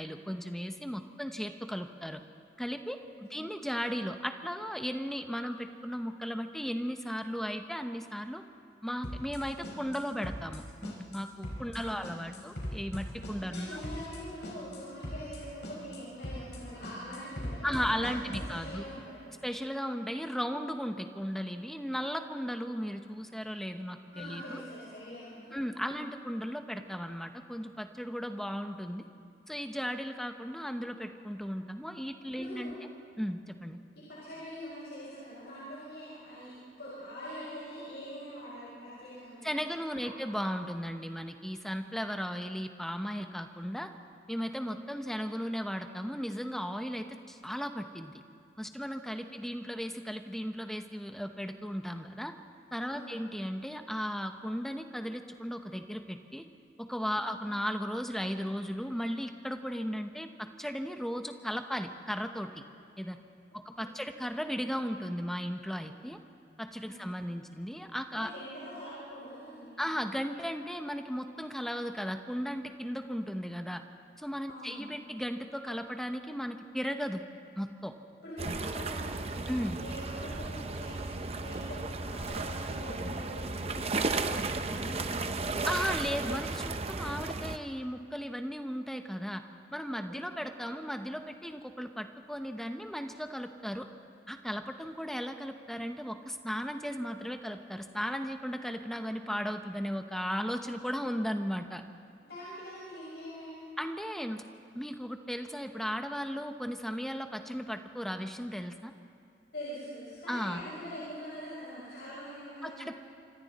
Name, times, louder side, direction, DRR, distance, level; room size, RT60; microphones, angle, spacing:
voice 1, 0.0-2.2 2.6-8.4 8.8-13.7 17.6-18.9 19.4-24.6 25.5-29.1 29.5-32.7 33.2-33.8 39.4-43.9 44.3-48.2 48.6-52.3 52.7-56.5 56.8-62.6 63.0-63.2 63.5-66.2 66.6-68.3 69.8-73.8 74.2-77.2 77.6-77.9 79.5-79.8 85.7-89.4 89.7-93.9 94.3-101.8 103.8-104.5 104.7-108.9 110.3-110.6 112.6-113.0, equal, ahead, 6 dB, 0.9 m, -36 dB
sound 1, 9.0-9.4 9.6-10.0 10.2-10.6 10.8-11.2 11.4-11.8 12.0-14.2 14.4-14.8 15.0-15.4 15.6-16.0 16.2-16.6 16.8-18.5, equal, 85° left, 5.1 m, -39 dB
voice 2, 11.6-12.0 13.4-19.3 24.1-25.6 25.9-26.0 32.4-32.8 33.9-36.5 36.8-39.5 39.9-40.2 49.3-49.4 52.9-53.2 57.1-57.3 63.8-64.0 66.8-67.1 68.2-69.8 74.5-74.9 78.2-85.5 90.1-90.4 102.2-103.7 109.5-113.0, equal, 70° left, -9 dB, 6.3 m, -44 dB
sound 2, 78.4-87.6, right 3 dB, 35° right, 0.8 m, -34 dB
27.0 x 25.0 x 4.2 m, 2.4 s
head